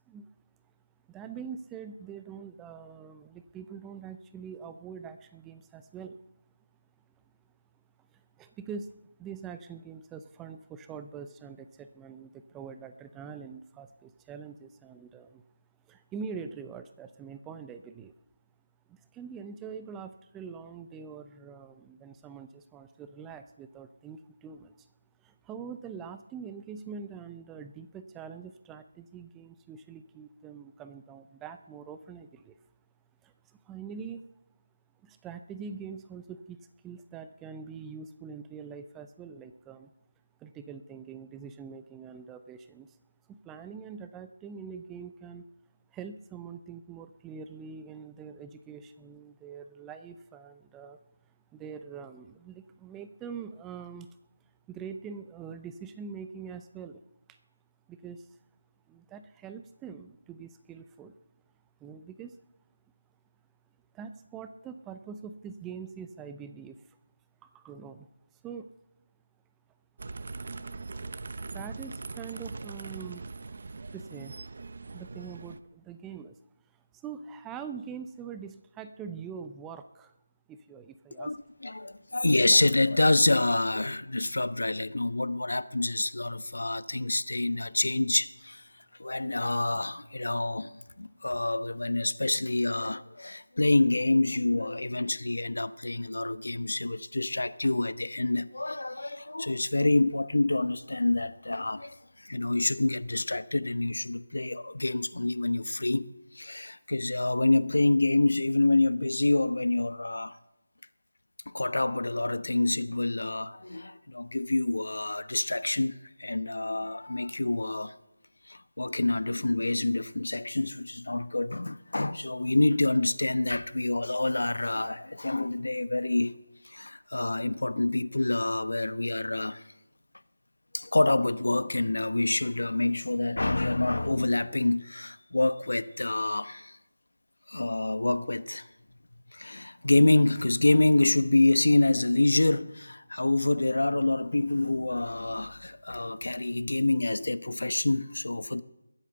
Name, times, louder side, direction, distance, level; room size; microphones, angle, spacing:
voice 1, 1.1-6.2 8.0-15.4 15.9-18.1 18.9-24.9 25.2-32.6 33.2-34.3 35.0-39.9 40.4-43.0 43.3-45.5 45.9-51.0 51.3-54.1 54.7-57.0 57.3-57.4 57.9-58.4 58.9-61.2 61.8-62.4 63.9-67.0 67.4-68.1 68.4-68.7 71.5-73.3 73.9-74.3 74.9-76.4 76.7-80.1 80.5-81.3, right 6 dB, 10° right, 0.5 m, -44 dB
sound 1, 70.0-75.6, right 3 dB, 45° right, 0.8 m, -41 dB
voice 2, 81.2-88.6 89.0-90.7 91.0-102.0 102.2-110.4 111.5-117.9 118.5-126.3 126.6-129.6 130.7-136.7 137.5-138.7 139.3-148.6, left 2 dB, 75° left, 1.0 m, -27 dB
21.0 x 8.3 x 6.8 m
figure-of-eight pair, 165°, 0 cm